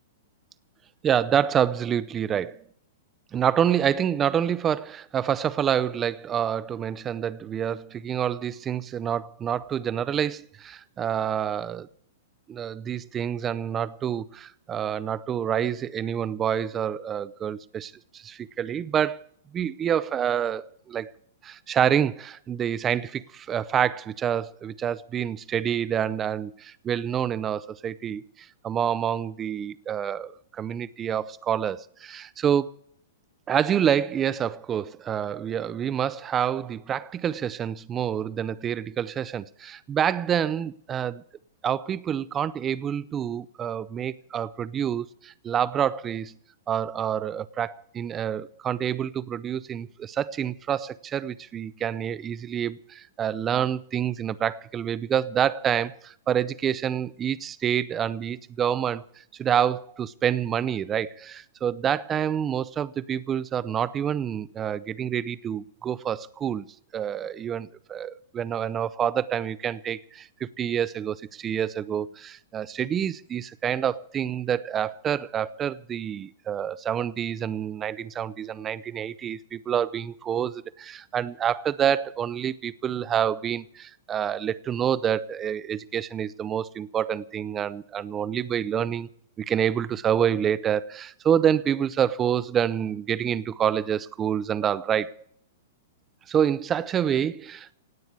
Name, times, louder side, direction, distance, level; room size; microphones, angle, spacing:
voice 1, 1.0-2.6 3.3-11.9 12.5-19.2 19.5-21.1 21.4-32.7 33.5-41.2 41.6-46.3 46.7-66.6 66.9-89.1 89.4-95.1 96.3-97.7, right 9 dB, 20° right, 0.6 m, -27 dB
17.5 x 9.2 x 8.3 m
figure-of-eight pair, 105°, 0 cm